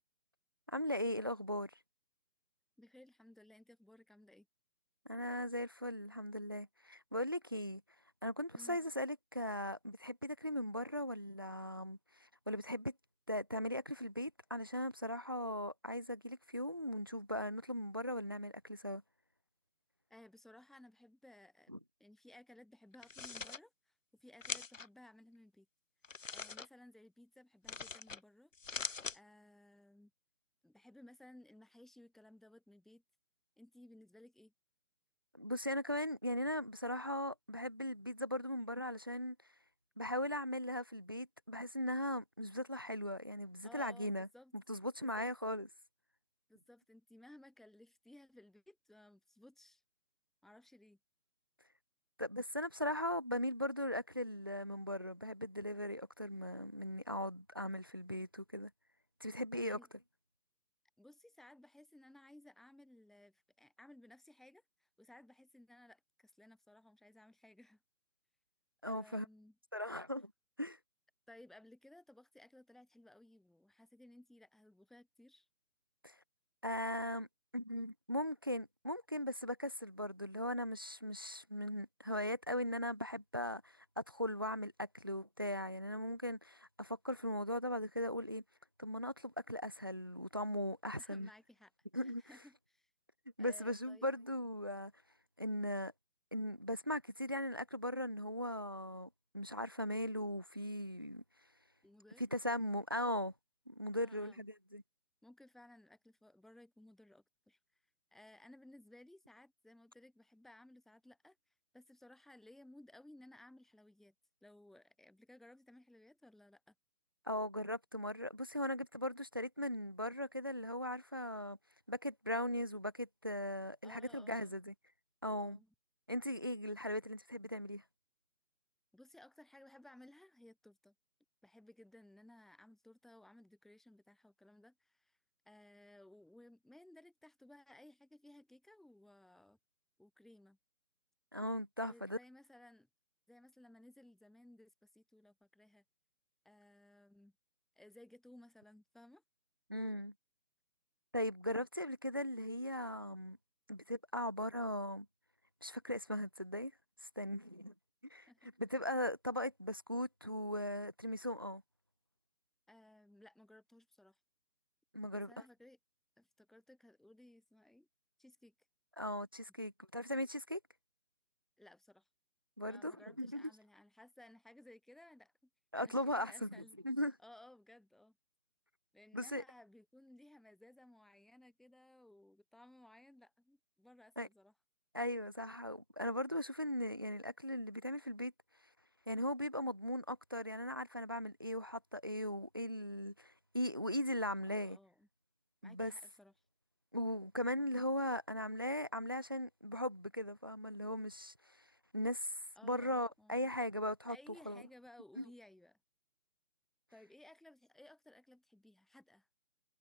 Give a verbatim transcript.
عاملة ايه ايه الأخبار؟ بخير الحمد لله، انت اخبارك عامله ايه؟ أنا زي الفل الحمد لله. بقولك ايه، أنا كنت بس مم. عايزة أسألك، آه، بتحبي تاكلي من برا ولا ولا بتحبي ت- تعملي أكل في البيت؟ علشان أنا بصراحة عايزة أجيلك في يوم ونشوف بقى نطلب من برا ولا نعمل أكل سوا. آه بصراحه انا بحب آه يعني في اكلات بحبها اطلب من بره، وفي اكلات بحبها اعملها من البيت. آه مثلا زي البيتزا بحبها جدا من بره. آه بحب مثلا المحاشي والكلام دوت من البيت. انتي بالنسبه لك ايه؟ بصي أنا كمان يعني أنا بصراحة بحب البيتزا برضو من برا، علشان بحاول أعملها في البيت بحس إنها مش بتطلع حلوة، يعني بالذات اه اه العجينة بالظبط. ما بتظبطش معايا بالظبط. خالص. بالظبط انتي مهما كلفتيها في البيت ما بتظبطش، معرفش ليه. ط- بس انا بصراحة بميل برضو للاكل ال- من بره، بحب الدليفري اكتر ما من اني اقعد اعمل في البيت وكده. انت بتحبي ايه يعني اكتر؟ بصي ساعات بحس ان انا عايزه اعمل اعمل بنفسي حاجه، وساعات بحس ان انا لا كسلانه بصراحه ومش عايزه اعمل حاجه. اه فاهم أم... بصراحة. طيب قبل كده طبختي اكله طلعت حلوه قوي وحسيتي ان انتي لا هتطبخيها كتير؟ آم، ممكن ممكن بس بكسل برضو، اللي هو انا مش مش من هوايات قوي ان انا بحب ادخل واعمل اكل وبتاع، يعني انا ممكن افكر في الموضوع ده بعد كده اقول ايه، طب ما انا اطلب اكل اسهل وطعمه احسن. معاكي حق. بس آه بشوف طيب. برضو آه، ان ان بسمع كتير يعني الاكل بره ان هو مش عارفه ماله، وفي مضر. في تسمم اه اه مضر اه والحاجات دي. ممكن فعلا الاكل ف- بره يكون مضر اكتر. آه انا بالنسبه لي ساعات زي ما قلت لك بحب اعمل وساعات لا. بس بصراحه ليا مود قوي ان انا اعمل حلويات. لو قبل كده جربتي تعملي حلويات ولا لا؟ اه جربت مره. بصي هو انا جبت برضو اشتريت من بره كده اللي هو عارفه باكيت براونيز وباكيت آه، اه الحاجات اه اه الجاهزه دي. اه اه انتي ايه الحلويات اللي انت بتحبي تعمليها؟ بصي اكتر حاجه بحب اعملها هي التورته. بحب جدا ان انا اعمل تورته واعمل ديكوريشن بتاعها والكلام ده. آه و- وما يندرج تحته بقى اي حاجه فيها كيكه و... وكريمه. اه آه تحفه ده. زي مثلا زي مثلا لما نزل زمان ديسباسيتو لو فاكراها. آم، آه زي جاتو مثلا، فاهمه؟ امم طيب جربتي قبل كده اللي هي بتبقى عباره، مش فاكرة اسمها تصدقي، استني. بتبقى طبقة بسكوت وترميسو اه. آم، لا ما جربتهاش بصراحه. ما بس جرب. انا فاكره افتكرتك هتقولي اسمها ايه. تشيز كيك. اه تشيز كيك، بتعرفي تعملي تشيز كيك لا بصراحه ما برضو؟ ما جربتش اعملها. انا حاسه ان حاجه زي كده لا، اطلبها نشتريها احسن. اسهل. اه اه بجد اه. بصي لانها بيكون ليها مزازة معينة كده وطعم معين، لا بره اسهل أي- بصراحة. ايوه صح. انا برضو بشوف ان يعني الاكل اللي بيتعمل في البيت يعني هو بيبقى مضمون اكتر، يعني انا عارفه انا بعمل ايه وحاطه ايه وايه ال... إيه وايدي اللي اه عاملاه. اه معاكي حق بس بصراحة. وكمان اللي هو انا عاملاه عاملاه عشان بحب كده، فاهمه؟ اللي هو مش الناس اه بره اه اي حاجه بقى تحطه اي وخلاص. حاجة بقى وبيعي بقى. طيب ايه اكلة بتح... ايه اكتر اكلة بتحبيها حادقة؟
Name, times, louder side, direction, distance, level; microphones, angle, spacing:
voice 1, 0.7-1.7 5.1-7.8 8.2-12.0 12.5-12.9 13.3-19.0 21.7-21.8 35.3-39.4 40.0-44.3 44.5-45.7 52.2-58.7 59.2-59.8 68.8-69.3 69.7-70.3 70.6-70.8 76.0-76.1 76.6-77.3 77.5-88.4 88.8-91.3 91.9-92.2 93.4-94.9 95.4-95.9 96.3-101.2 102.2-103.3 103.7-104.8 117.3-121.6 121.9-124.7 125.2-125.6 126.1-127.8 141.3-142.2 149.7-150.1 151.1-153.4 153.7-155.1 155.6-156.7 157.2-157.7 158.1-158.3 158.6-161.6 164.9-165.3 169.0-170.6 172.6-172.9 173.2-173.5 175.7-177.1 179.1-179.4 184.2-184.3 184.9-188.3 189.1-194.8 195.6-195.9 196.9-201.3 201.9-202.3 202.6-204.2 204.5-204.6 205.2-205.3, left 1 dB, 15° right, 0.7 m, -38 dB
voice 2, 2.8-4.5 8.5-8.8 20.1-25.7 26.3-28.5 29.1-30.1 30.6-33.0 33.6-34.5 43.6-44.5 45.0-45.3 46.5-49.8 50.4-51.0 59.5-59.9 61.0-67.8 68.9-69.6 71.3-75.5 91.0-92.9 93.4-94.2 101.8-102.2 103.9-104.5 105.2-107.6 108.1-111.4 111.7-114.1 114.4-116.7 123.8-124.6 125.4-125.7 128.9-130.9 131.4-135.2 135.5-139.6 140.0-140.6 141.8-142.9 143.3-145.8 146.4-147.3 147.8-149.2 158.3-158.5 162.7-164.2 165.1-165.8 166.2-167.9 168.2-168.5 171.6-172.1 172.6-175.5 175.8-176.8 177.2-178.1 178.9-184.5 194.5-195.1 195.6-196.3 202.6-203.5 204.1-205.8 206.9-209.3, left 1 dB, ahead, 4.3 m, -60 dB
sound 1, 22.9-23.6 24.4-24.9 26.0-26.7 27.7-28.2 28.5-29.2, left 4 dB, 60° left, 1.9 m, -42 dB
figure-of-eight pair, 150°, 43 cm